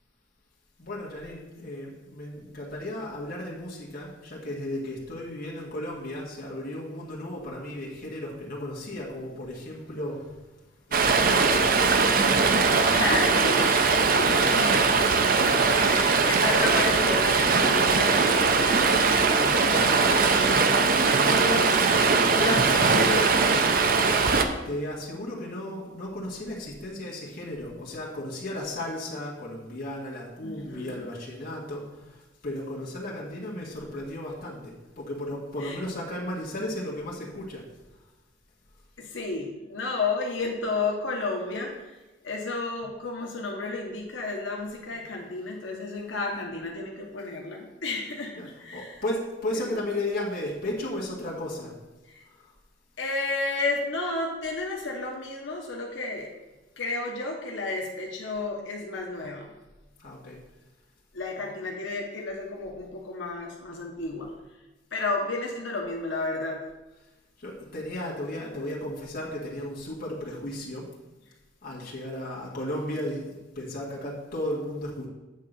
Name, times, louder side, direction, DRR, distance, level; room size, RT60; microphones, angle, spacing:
voice 1, 0.8-10.4 10.9-11.6 19.2-20.8 21.1-24.2 24.7-37.6 44.9-45.0 48.4-48.5 48.7-51.7 60.0-60.4 61.4-61.5 67.4-70.9 71.6-75.1, left 1 dB, 45° left, -5 dB, 1.8 m, -34 dB
Stream, 10.9-24.5, right 4 dB, 45° right, 0.6 m, -21 dB
voice 2, 12.8-15.5 15.8-18.6 30.4-31.1 35.6-35.8 39.0-42.0 42.2-49.0 49.5-49.8 52.1-52.2 53.0-56.3 56.8-59.5 61.1-64.3 64.9-66.6, left 3 dB, 70° left, 0 dB, 1.0 m, -32 dB
8.2 x 3.8 x 6.7 m, 1.1 s
head